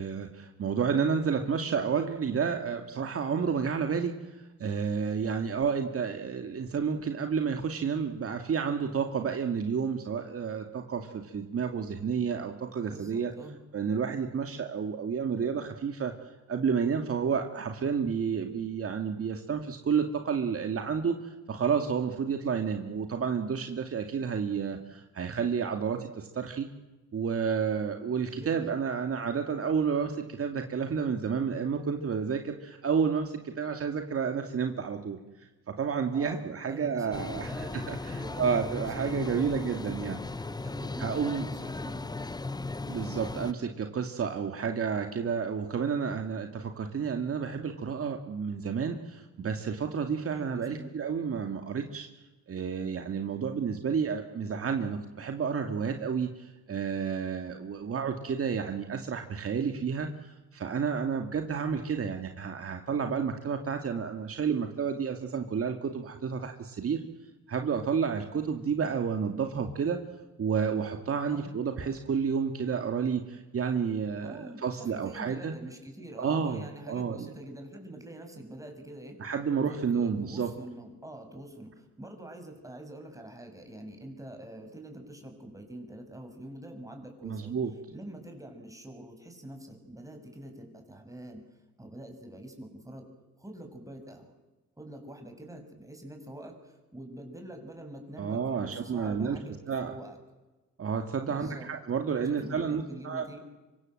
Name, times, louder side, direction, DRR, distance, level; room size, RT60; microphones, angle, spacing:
voice 1, 0.0-13.3 13.7-16.1 16.5-26.7 27.1-40.2 41.0-41.5 42.9-52.1 52.5-67.0 67.5-70.0 70.4-75.5 76.2-77.3 79.2-80.5 87.2-87.7 98.2-99.4 99.7-99.9 100.8-103.3, right 6 dB, 50° right, 5 dB, 2.3 m, -30 dB
voice 2, 12.9-13.6 28.3-28.7 36.1-39.9 40.6-42.0 50.3-50.9 71.3-71.5 74.2-79.2 79.7-87.6 87.9-91.4 91.8-93.1 93.4-94.3 94.8-100.2 101.3-101.7 102.3-103.4, right 1 dB, 10° right, 4 dB, 6.6 m, -45 dB
sound 1, 37.1-43.5, left 3 dB, 15° left, 0.9 m, -37 dB
26.0 x 23.5 x 7.9 m, 1.1 s
cardioid pair, 90°, 30 cm